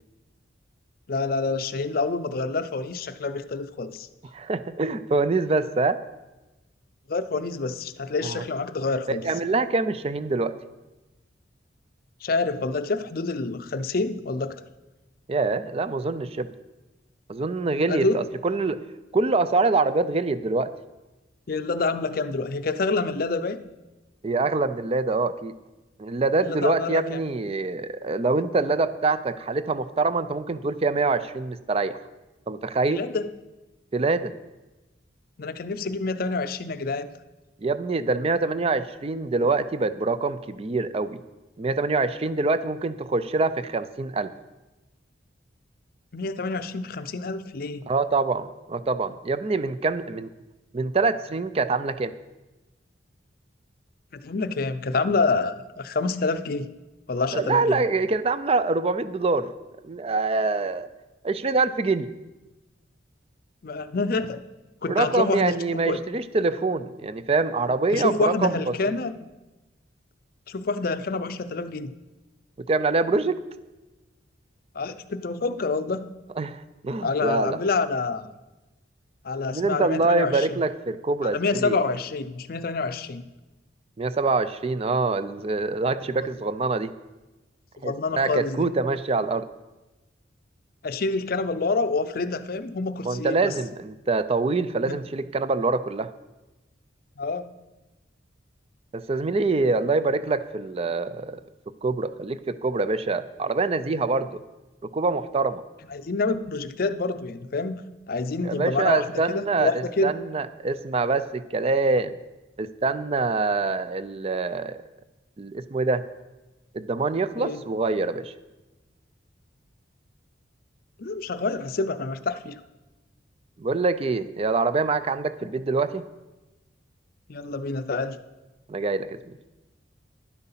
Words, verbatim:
لا لا لا، الشاهين اول ما تغير لها الفوانيس شكلها بيختلف خالص. فوانيس بس ها؟ غير فوانيس بس هتلاقي الشكل معاك اتغير خالص. اعمل لها كام الشاهين دلوقتي؟ مش عارف والله، تلاقي في حدود ال خمسين ولا اكتر. ياه، لا ما اظنش يا ابني. اظن لا غليت، دول. اصل كل كل اسعار العربيات غليت دلوقتي. هي اللادا عامله كام دلوقتي؟ هي كانت اغلى من اللادا باين. هي اغلى من اللادا، اه اكيد. اللادات اللادا عامله دلوقتي يا لها كام؟ ابني، لو انت اللادا بتاعتك حالتها محترمه انت ممكن تقول فيها مية وعشرين مستريح. انت متخيل؟ اللادا. في لادا. ده انا كان نفسي اجيب مية وتمانية وعشرين يا جدعان. يا ابني ده ال مية وتمنية وعشرين دلوقتي بقت برقم كبير قوي. مية وتمنية وعشرين دلوقتي ممكن تخش لها في خمسين ألف. مية وتمانية وعشرين في خمسين ألف ليه؟ اه طبعا، اه طبعا يا ابني. من كام، من من ثلاث سنين كانت عامله كام؟ كانت عامله كام؟ كانت عامله خمسة آلاف جنيه ولا عشرة آلاف لا جنيه لا، كانت عامله أربعمية دولار. آه عشرين ألف جنيه. كنت هتروح رقم واحدة يعني ما تشوف. يشتريش تليفون، يعني فاهم، عربيه تشوف واحدة برقم بسيط. هلكانة. تشوف واحدة هلكانة ب عشرة آلاف جنيه. وتعمل عليها بروجكت. آه، كنت بفكر والله. على لا لا. اعملها على على من اسمها انت، على الله يبارك مية وتمانية وعشرين. لك في الكوبرا يا على زميلي. مية وسبعة وعشرين مش مية وتمانية وعشرين. مية وسبعة وعشرين، اه ال- الهاتشباك الصغننه دي. صغننة اسمها خالص دي. كتكوته ماشيه على الارض. اشيل الكنبة اللي ورا وافردها، فاهم؟ هما ما انت كرسيين لازم، بس. انت طويل فلازم تشيل الكنبه اللي ورا كلها. اه. بس يا زميلي الله يبارك لك في ال- في الكوبرا. خليك في الكوبرا يا باشا، عربيه نزيهه برضو، ركوبه محترمه. احنا عايزين نعمل بروجكتات برضو يعني، فاهم؟ عايزين يا يبقى معانا باشا واحدة استنى كده وواحدة كده. استنى، اسمع بس الكلام. استنى. ال ال- اسمه ايه ده، الضمان يخلص ايه؟ وغير يا باشا. لا مش هغير، هسيبها، انا مرتاح فيها. بقول لك ايه، هي العربيه معاك عندك في البيت دلوقتي؟ يلا بينا تعال. انا جاي لك يا زميلي.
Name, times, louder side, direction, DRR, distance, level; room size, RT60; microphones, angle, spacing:
voice 1, 1.1-4.1 7.1-9.2 12.2-14.6 17.9-18.2 21.5-23.6 26.4-27.2 32.9-33.3 35.4-37.1 46.1-47.8 54.1-56.7 57.1-57.8 63.6-64.4 64.8-66.0 67.9-69.3 70.5-71.9 74.7-76.1 77.0-78.3 79.2-80.6 81.2-83.2 87.8-88.6 90.8-93.5 94.9-95.0 97.2-97.5 105.9-107.8 108.1-110.1 117.4-117.6 121.0-122.5 127.3-128.2, left 3 dB, 50° left, 11 dB, 0.5 m, -27 dB
voice 2, 4.3-6.0 8.2-8.4 9.1-10.5 15.3-16.5 17.3-18.8 19.1-20.7 24.2-25.6 26.0-32.0 32.5-33.0 33.9-34.4 37.6-41.2 41.6-44.3 47.8-50.3 50.7-52.2 57.3-59.5 59.8-60.9 61.2-62.1 64.9-68.9 72.6-73.4 76.4-77.6 79.5-81.8 84.0-86.9 87.8-89.5 93.0-96.1 98.9-101.4 101.8-104.4 104.9-105.6 108.4-112.2 112.6-114.8 115.4-116.0 116.7-118.3 123.6-126.0 128.7-129.2, right 3 dB, 30° right, 14 dB, 0.4 m, -25 dB
11.0 x 7.8 x 5.7 m, 1.1 s
head